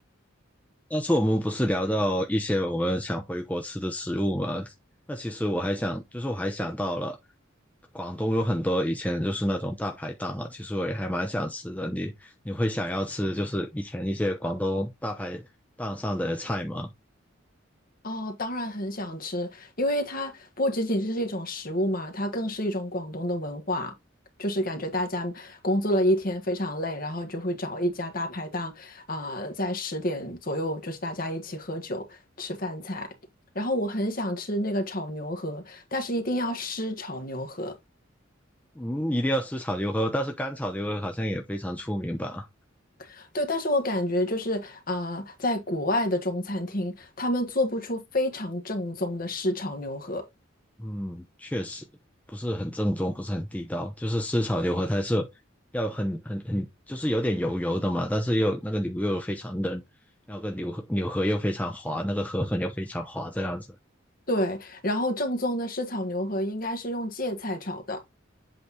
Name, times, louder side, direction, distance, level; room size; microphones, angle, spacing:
voice 1, 0.9-4.7 5.1-7.2 7.9-15.5 15.8-16.9 38.8-42.5 50.8-51.9 52.3-55.3 55.7-59.8 60.3-63.7, equal, 10° left, 0.7 m, -28 dB
voice 2, 18.0-23.9 24.4-33.1 33.5-37.8 43.0-50.3 64.3-68.0, left 1 dB, 45° left, 1.5 m, -29 dB
8.0 x 3.3 x 4.0 m
head